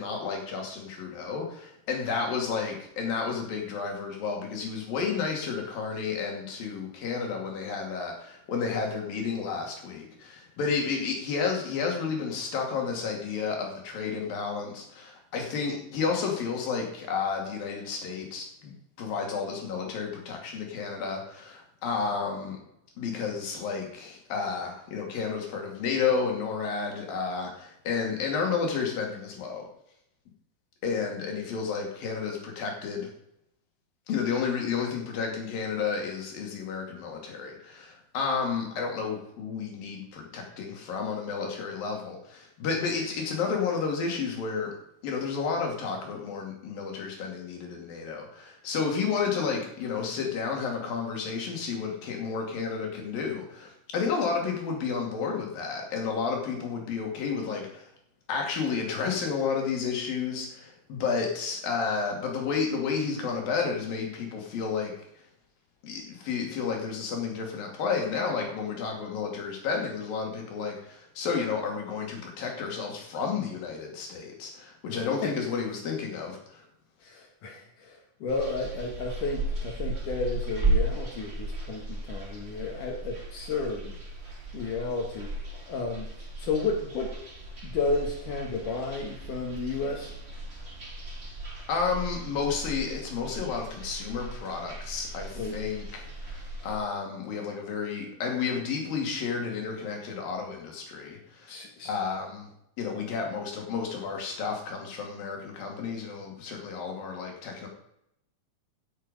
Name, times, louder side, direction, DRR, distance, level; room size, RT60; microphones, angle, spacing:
voice 1, 0.0-18.7 19.0-22.6 23.0-29.7 30.8-33.1 34.1-44.7 45.0-57.9 58.3-64.9 65.8-76.6 91.7-101.5 101.8-102.5 102.8-107.7, left 5 dB, 90° left, 1 dB, 4.3 m, -31 dB
voice 2, 74.8-75.3 77.0-83.9 84.5-85.3 85.7-86.1 86.4-87.1 87.6-90.1 95.3-95.6 101.5-101.9, left 3 dB, 70° left, 1 dB, 2.9 m, -32 dB
sound 1, 78.3-96.8, right 2 dB, 20° right, 2.1 m, -35 dB
15.5 x 7.4 x 5.3 m, 0.77 s
omnidirectional pair, 3.9 m